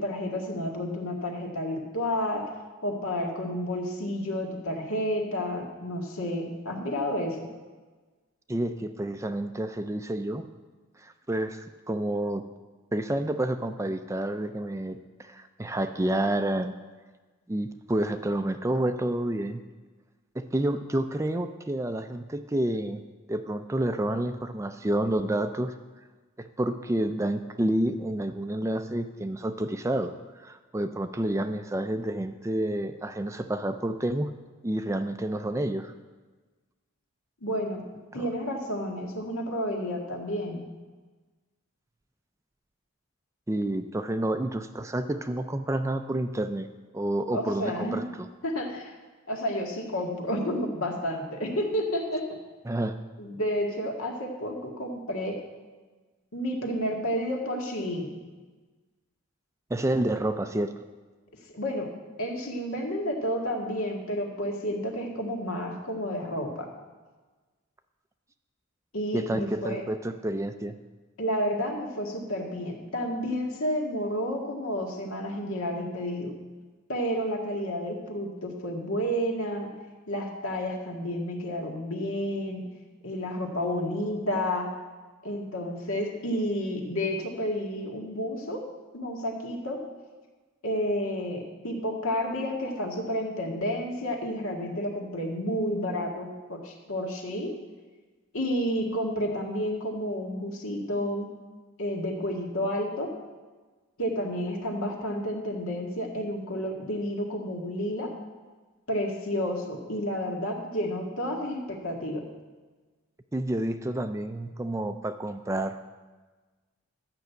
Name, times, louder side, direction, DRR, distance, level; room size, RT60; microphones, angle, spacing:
voice 1, 0.0-2.4 2.8-7.5 37.4-37.8 38.1-40.6 47.3-48.0 48.4-48.9 49.3-52.2 53.2-55.4 56.3-58.1 61.5-61.9 62.2-66.7 68.9-69.8 71.2-76.3 76.9-79.7 80.1-82.7 83.0-84.7 85.2-88.6 88.9-89.8 90.6-97.5 98.3-101.3 101.8-103.1 104.0-108.1 108.9-112.2, equal, 80° left, 1 dB, 1.9 m, -30 dB
voice 2, 8.5-10.5 11.0-12.5 12.9-16.7 17.5-19.6 20.3-23.0 23.3-25.7 26.4-34.3 34.6-35.9 38.1-38.3 43.5-46.7 46.9-48.3 52.7-53.0 59.7-60.8 69.1-70.8 113.3-115.8, right 1 dB, 15° right, 8 dB, 0.4 m, -29 dB
11.5 x 6.2 x 8.1 m, 1.3 s
head